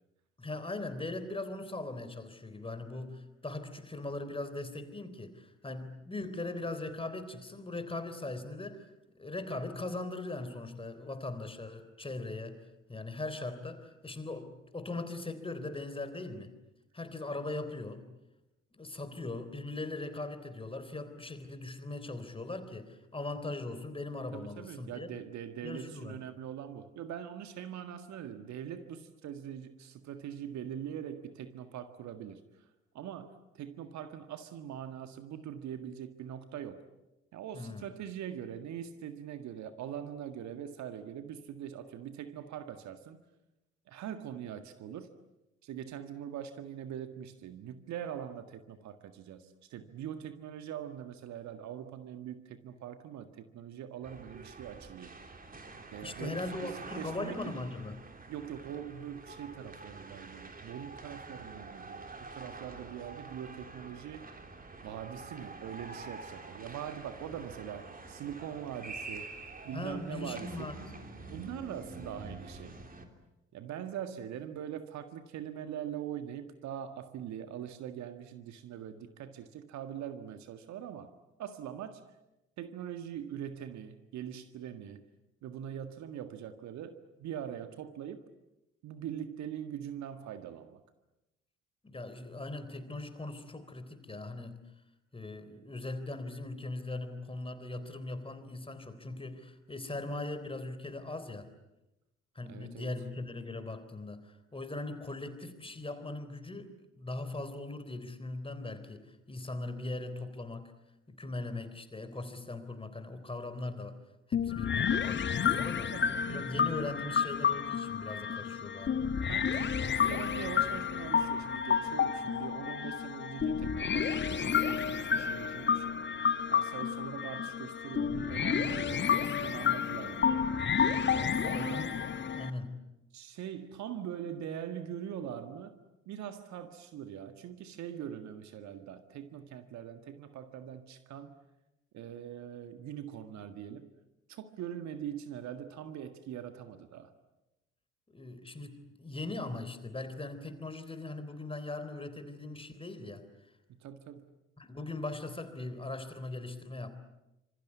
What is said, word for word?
Ha, aynen devlet biraz onu sağlamaya çalışıyor gibi. Hani bu daha küçük firmaları biraz destekleyeyim ki hani büyüklere biraz rekabet çıksın. Bu rekabet sayesinde de rekabet kazandırır yani sonuçta vatandaşa, çevreye yani her şartta. E şimdi o- otomotiv sektörü de benzer değil mi? Herkes araba yapıyor, satıyor, birbirleriyle rekabet ediyorlar. Fiyat bir şekilde düşürmeye çalışıyorlar ki avantajlı olsun, benim Tabii arabam tabii. alınsın Ya diye de, de- devlet için yarışıyorlar. önemli olan bu. Yo, ben onun şey manasında dedim. Devlet bu strateji, stratejiyi belirleyerek bir teknopark kurabilir. Ama teknoparkın asıl manası budur diyebilecek bir nokta yok. Ya o Hmm. stratejiye göre, ne istediğine göre, alanına göre vesaire göre bir sürü de atıyorum. Bir teknopark açarsın. Her konuya açık olur. İşte geçen Cumhurbaşkanı yine belirtmişti. Nükleer alanda teknopark açacağız. İşte biyoteknoloji alanında mesela herhalde Avrupa'nın en büyük teknoparkı mı, teknoloji alanı mı bir şey açılıyor. Yani İşte herhalde o dolayısıyla havalimanı mı stratejik acaba? yok yok o bu şey taraflarındaydı. Bolu taraflarındaydı. Bu taraflarda bir yerde biyoteknoloji vadisi mi? Öyle bir şey açacaklar. Ya vadi bak o da mesela Silikon Vadisi, bilmem Ha, ne bilişim vadisi. vadisi. Bunlar da aslında aynı şey. Ya benzer şeylerin böyle farklı kelimelerle oynayıp daha afilli, alışılagelmişin dışında böyle dikkat çekecek tabirler bulmaya çalışıyorlar ama asıl amaç teknolojiyi üreteni, geliştireni ve buna yatırım yapacakları bir araya toplayıp bu birlikteliğin gücünden faydalanmak. Ya işte aynen teknoloji konusu çok kritik ya. Hani e, özellikle hani bizim ülkemizde hani bu konularda yatırım yapan insan çok. Çünkü e, sermaye biraz ülkede az ya. Hani Evet bir diğer evet. ülkelere göre baktığında. O yüzden hani kolektif bir şey yapmanın gücü daha fazla olur diye düşünüldüğünden belki insanları bir yere toplamak, kümelemek, işte ekosistem kurmak hani o kavramlar da hepsi birbiriyle karışıyor aslında da biraz yeni öğrendiğimiz şeyler olduğu için biraz da karışıyor galiba. Yani dünya yavaş yavaş buna alışıyor. Şimdi geçiyor. Şimdi bir on on beş sene önceki teknoparklar düşünüyorsun. Şimdikini düşün. Yani sayısı olarak artış gösteriyor. Bunun önemli olduğunu eskiden anlatılardı. Aynen. Şey tam böyle değerli görüyorlar mı? Biraz tartışılır ya. Çünkü şey görülmemiş herhalde. Teknokentlerden, teknoparklardan çıkan e, unicornlar diyelim. Çok görülmediği için herhalde tam bir etki yaratamadı daha. Ee, Şimdi yeni ama işte belki de hani teknoloji dediğin hani bugünden yarına üretebildiğim bir şey değil ya. E, tabii tabii. Bugün başlasak bir araştırma geliştirme yap.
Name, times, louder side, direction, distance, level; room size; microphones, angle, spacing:
voice 1, 0.4-8.9 9.2-12.6 12.9-16.5 16.9-18.0 18.7-25.1 25.6-26.2 37.5-37.9 56.0-58.0 69.7-70.9 91.8-94.6 95.1-101.5 102.4-110.7 111.1-114.0 114.3-115.9 116.3-119.1 131.5-132.0 132.3-132.7 148.1-153.5 154.6-156.9, left 2 dB, 15° left, 3.8 m, -40 dB
voice 2, 24.3-32.7 32.9-36.8 37.3-43.2 43.9-45.1 45.6-55.1 55.9-57.5 58.3-64.3 64.8-69.3 69.6-70.7 71.3-72.8 73.5-81.1 81.4-82.0 82.6-85.0 85.4-88.2 88.8-90.8 102.4-102.9 115.9-116.7 119.2-126.2 126.5-130.4 131.1-131.9 133.1-135.8 136.0-141.4 141.9-143.9 144.3-147.1 153.8-154.3, right 9 dB, 50° right, 1.8 m, -42 dB
sound 1, 54.0-73.0, right 3 dB, 25° right, 3.5 m, -47 dB
sound 2, 114.3-132.5, left 7 dB, 30° left, 1.4 m, -30 dB
26.5 x 25.0 x 8.4 m
figure-of-eight pair, 50°, 35 cm